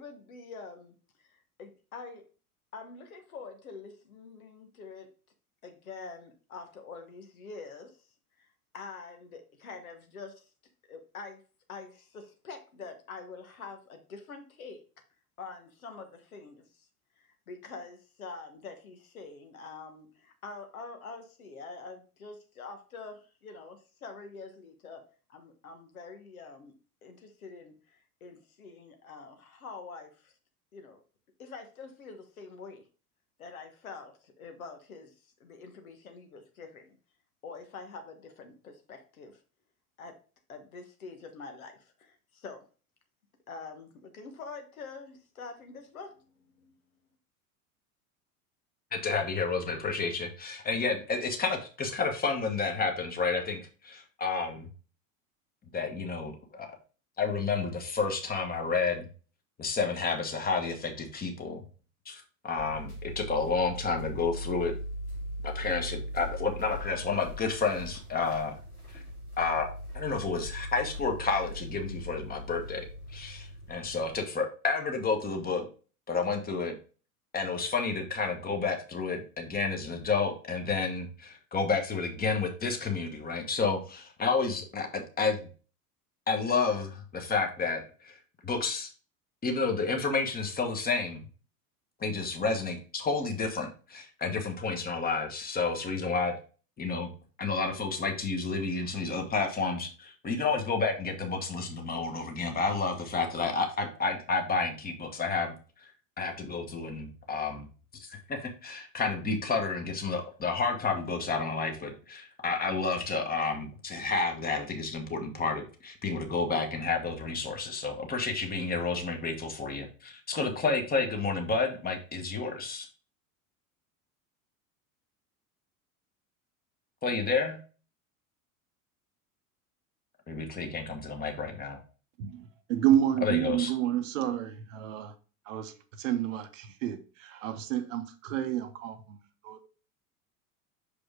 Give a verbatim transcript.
would be, um, I, I'm looking forward to listening to it again after all these years, and kind of just, I, I suspect that I will have a different take on some of the things because um, that he's saying. Um, I'll, I'll, I'll see. I, I just after you know several years later, I'm, I'm very um, interested in in seeing uh, how I, you know, if I still feel the same way that I felt about his the information he was giving, or if I have a different perspective at, at this stage of my life. So, um, looking forward to starting this book. Good to have you here, Rosemary. Appreciate you. And again, it's kind of it's kind of fun when that happens, right? I think um, that you know, uh, I remember the first time I read The Seven Habits of Highly Effective People. Um, it took a long time to go through it. My parents, had, uh, well, not my parents, one of my good friends, uh, uh, I don't know if it was high school or college, had given it to me for my birthday. And so it took forever to go through the book, but I went through it. And it was funny to kind of go back through it again as an adult and then go back through it again with this community, right? So I always, I, I, I love the fact that books, even though the information is still the same, they just resonate totally different at different points in our lives. So it's the reason why, you know, I know a lot of folks like to use Libby and some of these other platforms where you can always go back and get the books and listen to them over and over again. But I love the fact that I I I, I buy and keep books. I have I have to go through and um, kind of declutter and get some of the, the hard copy books out of my life. But I, I love to um, to have that. I think it's an important part of being able to go back and have those resources. So appreciate you being here, Rosemary. Grateful for you. Let's go to Clay. Clay, good morning, bud. Mike is yours. Clay, you there? Maybe Clay can't come to the mic right now. Good morning. Oh, there he goes. Good morning. Sorry. Uh, I was attending to my kid. I'm, I'm Clay. I'm calling from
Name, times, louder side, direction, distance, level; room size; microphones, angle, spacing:
voice 1, 0.0-2.2 2.7-5.1 5.6-8.0 8.4-8.5 8.7-10.5 10.9-11.4 11.7-14.8 15.4-16.9 17.2-25.0 25.3-26.7 27.0-30.3 30.7-31.0 31.4-32.8 33.4-35.1 35.4-37.0 37.4-39.4 40.0-40.1 40.5-42.6 43.5-46.3 46.6-46.7, left 4 dB, 70° left, 1.3 m, -46 dB
voice 2, 48.9-54.7 55.7-56.7 57.2-59.0 59.6-61.6 62.0-64.7 65.4-68.6 68.9-69.0 69.4-69.7 69.9-72.9 73.1-75.6 76.1-76.7 77.3-85.5 86.3-88.9 89.4-91.2 92.0-96.3 96.8-97.1 97.4-105.5 106.2-107.7 108.0-122.9 127.0-127.6 130.3-131.8 133.2-133.7, left 4 dB, 20° left, 1.4 m, -30 dB
sound 1, 62.6-74.2, equal, 90° left, 3.5 m, -40 dB
voice 3, 132.2-135.1 135.5-139.7, right 11 dB, 60° right, 0.9 m, -30 dB
6.0 x 5.0 x 3.5 m
figure-of-eight pair, 80°, 44 cm